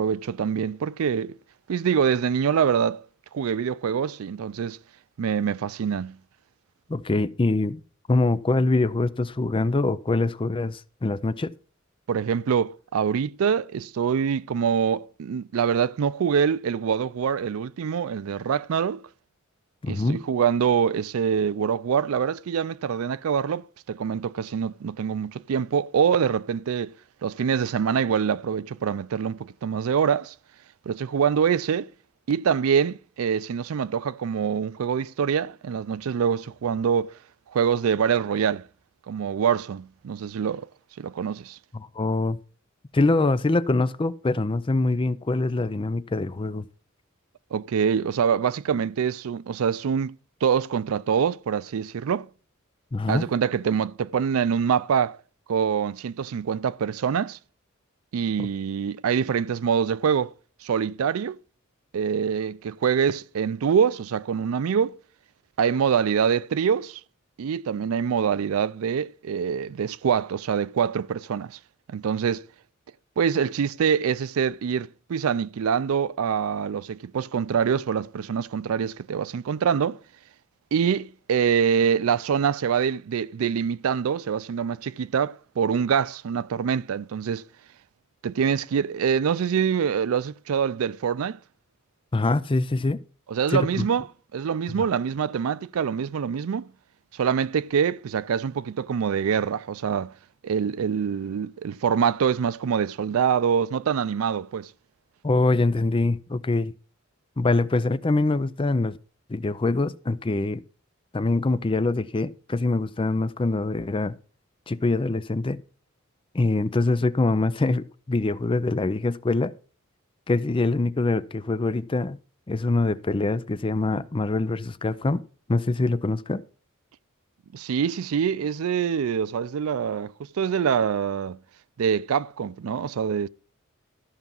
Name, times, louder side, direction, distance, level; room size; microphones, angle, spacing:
voice 1, 0.0-1.3 1.7-3.0 3.3-4.8 5.2-6.2 12.1-19.0 19.9-26.9 27.2-30.3 30.9-31.9 32.3-37.1 37.5-38.7 39.1-40.7 41.0-41.6 47.5-52.3 53.1-55.2 55.5-57.4 58.1-60.3 60.6-61.4 61.9-65.0 65.6-67.0 67.4-71.6 71.9-72.4 73.2-80.0 80.7-87.4 88.2-91.4 93.3-94.1 94.3-96.7 97.1-100.1 100.4-104.7 127.5-131.4 131.8-133.3, right 7 dB, 90° right, 0.4 m, -25 dB
voice 2, 6.9-7.8 8.1-11.5 19.8-20.2 41.7-42.4 42.9-46.7 52.9-53.2 58.4-58.5 92.1-93.0 93.5-93.9 94.8-94.9 105.2-106.7 107.4-109.0 109.3-110.6 111.1-114.2 114.7-115.6 116.3-119.5 120.3-122.2 122.5-125.2 125.5-126.4, left 2 dB, 25° left, 0.5 m, -24 dB
13.5 x 5.8 x 5.4 m
head